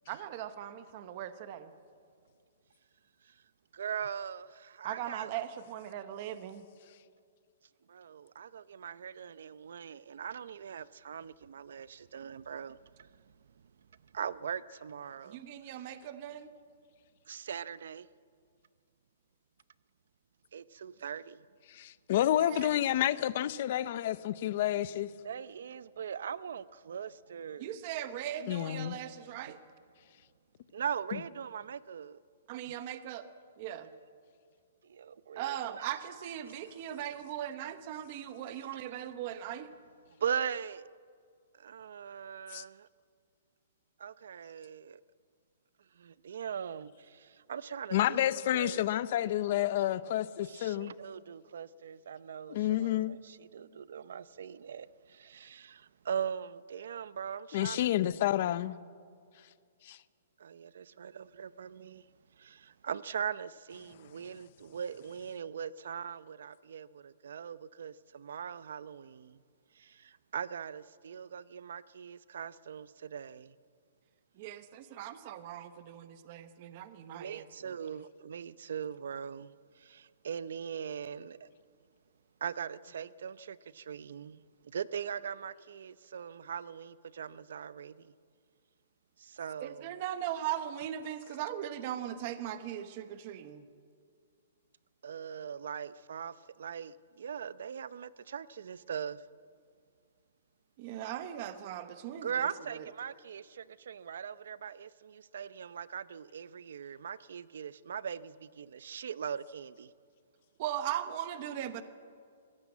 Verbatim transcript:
I gotta go find me something to wear today. Girl, I, I got my lash appointment at eleven. Bro, I go get my hair done at one, and I don't even have time to get my lashes done, bro. I work tomorrow. You getting your makeup done? Saturday at two thirty. Well, whoever doing your makeup, I'm sure they gonna have some cute lashes. They is, but I want clusters. You said Red doing yeah. your lashes, right? No, Red doing my makeup. I mean, your makeup, yeah. yeah um, I can see if Vicky available at nighttime. Do you what? You only available at night? But, uh, okay. Damn. I'm trying to. My best friend Shavante do uh, clusters too. She do do clusters. I know. Mm-hmm. She do do them. I seen that. Um, damn, bro. I'm trying and she in DeSoto. Oh yeah, that's right over there by me. I'm trying to see when, what, when, and what time would I be able to go because tomorrow Halloween. I gotta still go get my kids' costumes today. Yes, that's what I'm so wrong for doing this last minute. I need my Me answer. too. Me too, bro. And then I gotta take them trick-or-treating. Good thing I got my kids some Halloween pajamas already. So is there not no Halloween events? Because I really don't want to take my kids trick-or-treating. Uh, like fall, like yeah, they have them at the churches and stuff. Yeah, I ain't got time between. Girl, I'm taking my kids trick-or-treating right over there by S M U Stadium like I do every year. My kids get a, my babies be getting a shitload of candy. Well, I want to do that, but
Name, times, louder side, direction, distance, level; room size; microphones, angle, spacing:
voice 1, 0.1-1.7 4.8-6.7 15.3-16.5 22.5-22.7 27.6-29.6 32.5-33.3 33.6-33.9 35.4-39.7 74.4-77.4 89.6-93.7 100.8-102.5 102.7-102.8 110.6-111.8, right 11 dB, 30° right, 0.9 m, -39 dB
voice 2, 3.7-5.3 7.9-12.8 14.1-15.4 17.3-18.1 20.5-21.4 25.2-27.8 30.7-32.2 34.9-35.9 40.2-40.9 41.6-42.9 44.0-45.0 46.0-48.3 48.5-48.9 50.4-58.1 60.4-62.0 62.4-69.4 69.8-73.5 77.1-79.5 79.8-81.5 82.4-84.4 84.7-88.1 89.2-89.9 95.0-99.2 102.2-109.9, right 8 dB, 60° right, 0.6 m, -40 dB
voice 3, 21.7-25.1 28.4-29.0 31.1-31.2 42.5-42.6 47.9-50.9 52.5-53.2 57.5-58.8 59.9-60.0, left 12 dB, 35° left, 0.6 m, -29 dB
23.5 x 16.5 x 8.4 m
hypercardioid pair, 180°, 0 cm